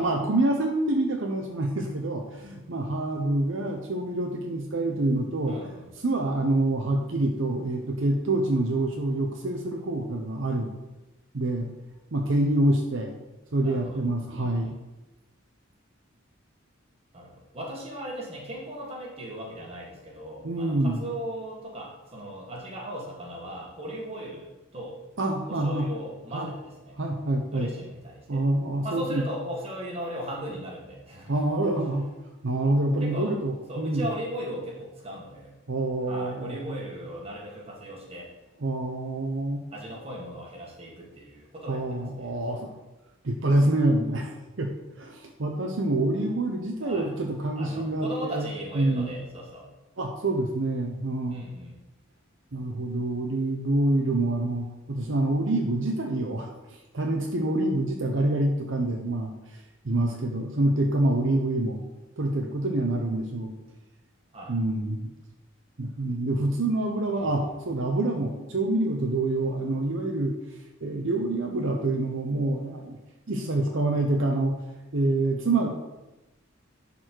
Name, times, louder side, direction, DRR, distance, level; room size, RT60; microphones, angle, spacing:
voice 1, 0.0-5.6 6.0-10.7 11.3-11.7 12.1-13.1 13.5-14.7 20.4-21.0 25.2-25.9 26.3-26.5 27.0-27.7 28.3-29.2 31.3-32.1 32.4-34.1 35.7-36.8 38.6-39.6 41.7-42.7 43.2-44.3 44.6-48.5 48.7-49.1 50.0-51.5 52.5-61.8 62.2-63.5 64.5-65.1 65.8-70.3 70.8-73.0 73.3-74.6 74.9-75.7, right 2 dB, 65° right, 2 dB, 0.8 m, -26 dB
voice 2, 5.5-5.9 13.6-14.0 14.3-14.8 17.1-25.0 25.5-27.0 27.5-28.4 28.8-31.5 33.0-33.4 33.7-35.5 36.1-38.4 39.7-42.3 46.8-47.1 47.6-49.7 51.3-51.7 64.3-64.5 67.1-67.5, equal, 30° right, -2 dB, 1.7 m, -38 dB
11.0 x 4.2 x 4.5 m, 1.0 s
head